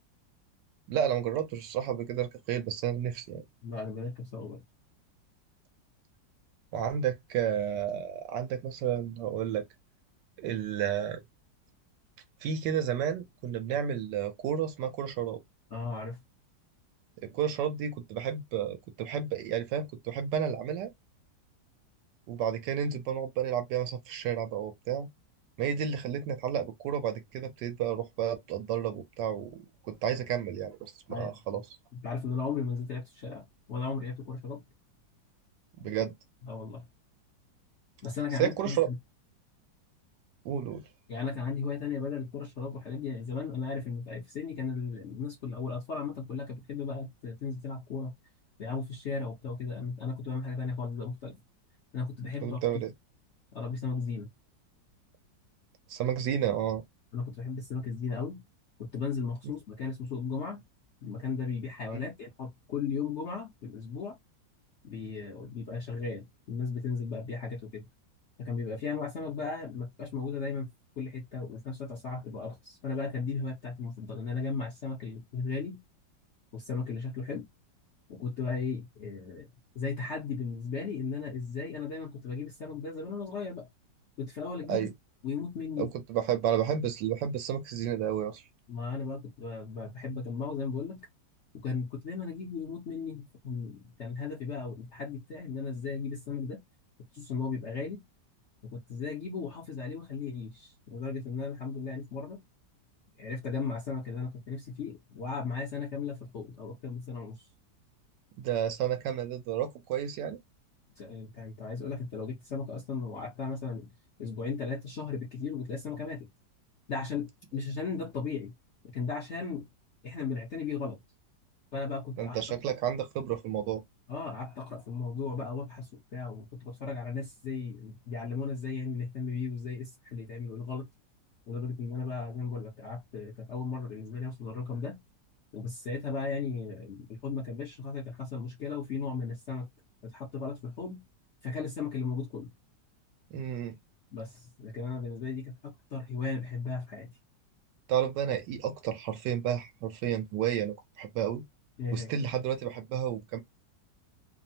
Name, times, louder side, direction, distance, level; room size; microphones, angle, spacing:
voice 1, 0.9-3.4 6.7-9.6 10.4-11.2 12.4-15.4 17.2-20.9 22.3-25.1 25.6-29.5 29.8-30.9 31.2-31.6 35.8-36.1 38.4-38.9 40.4-40.8 52.4-52.9 55.9-56.8 61.9-62.0 84.7-84.9 85.8-88.4 108.4-110.4 122.2-123.8 143.3-143.8 147.9-151.4 151.9-153.4, right 9 dB, 75° right, 1.2 m, -31 dB
voice 2, 3.6-4.6 15.7-16.2 31.1-31.6 32.0-34.6 36.4-36.8 38.0-39.0 41.1-48.1 48.6-51.4 51.9-52.6 53.5-54.3 57.1-58.4 58.8-60.6 61.0-64.2 64.8-67.9 68.4-70.7 71.0-75.8 76.5-77.4 78.1-79.5 79.7-83.7 84.2-84.9 85.2-85.9 88.7-91.0 91.6-96.6 97.1-98.0 98.7-102.4 103.2-107.4 111.0-113.9 114.2-116.3 116.9-118.5 118.9-119.7 120.0-121.0 121.7-122.6 124.1-130.9 131.5-135.0 135.5-139.7 140.0-141.0 141.4-142.5 144.1-147.1 151.8-152.1, left 5 dB, 60° left, 0.7 m, -36 dB
3.2 x 2.0 x 2.6 m
omnidirectional pair, 2.0 m